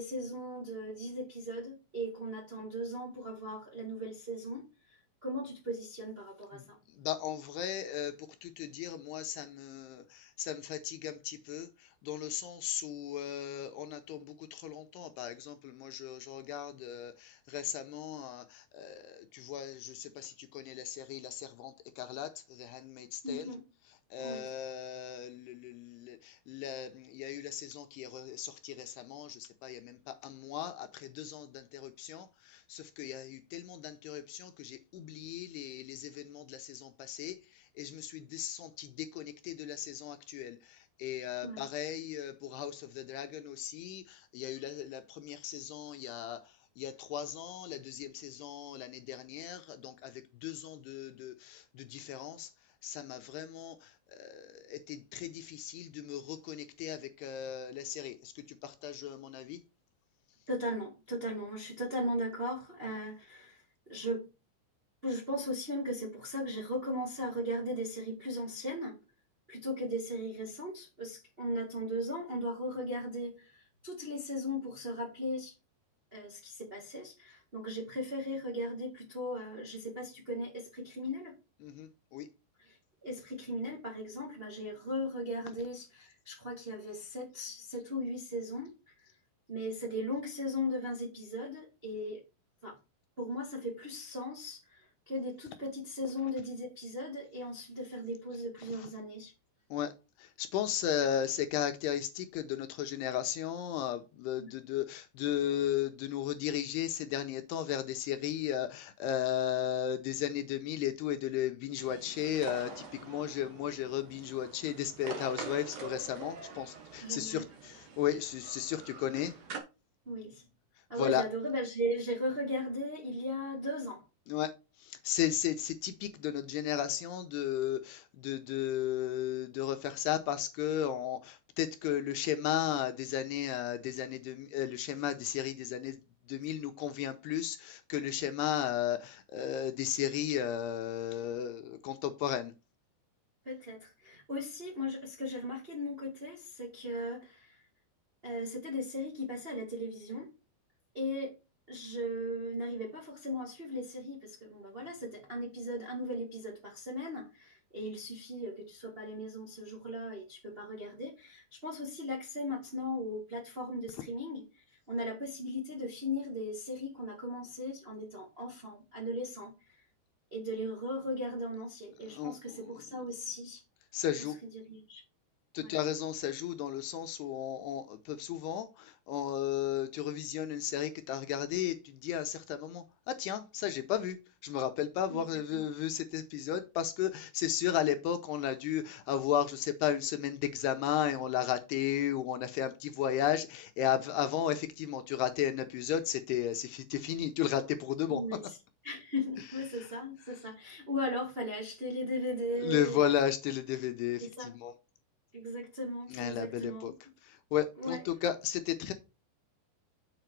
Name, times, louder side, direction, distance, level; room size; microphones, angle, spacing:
voice 1, 0.0-4.6 5.2-6.8 23.2-23.6 24.2-24.5 41.4-41.7 60.5-63.6 63.9-64.3 65.0-68.9 69.5-75.5 76.1-81.3 82.6-82.8 83.0-88.7 89.5-92.2 92.6-92.7 93.2-94.8 95.1-99.3 104.4-104.5 117.0-117.4 120.0-120.4 120.9-124.0 143.4-147.5 148.2-150.3 150.9-151.3 151.7-164.4 164.9-169.5 170.3-173.6 174.5-175.0 175.6-175.7 185.1-185.2 185.5-185.6 198.1-198.6 198.8-203.1 204.2-204.5 205.3-206.9 207.8-208.0, equal, 85° right, 0.5 m, -37 dB
voice 2, 7.0-8.2 8.4-11.7 12.0-23.5 24.1-37.4 37.8-46.4 46.8-52.5 52.8-59.6 81.6-82.3 99.7-99.9 100.2-119.3 121.0-121.2 124.3-124.5 124.8-136.0 136.3-142.5 172.1-172.7 173.9-174.4 175.5-184.2 184.4-198.2 199.8-199.9 202.6-204.7 206.1-206.9 207.2-208.9, left 11 dB, 80° left, 2.5 m, -35 dB
sound 1, 111.8-119.6, right 5 dB, 60° right, 1.8 m, -45 dB
7.9 x 5.0 x 4.5 m
omnidirectional pair, 5.1 m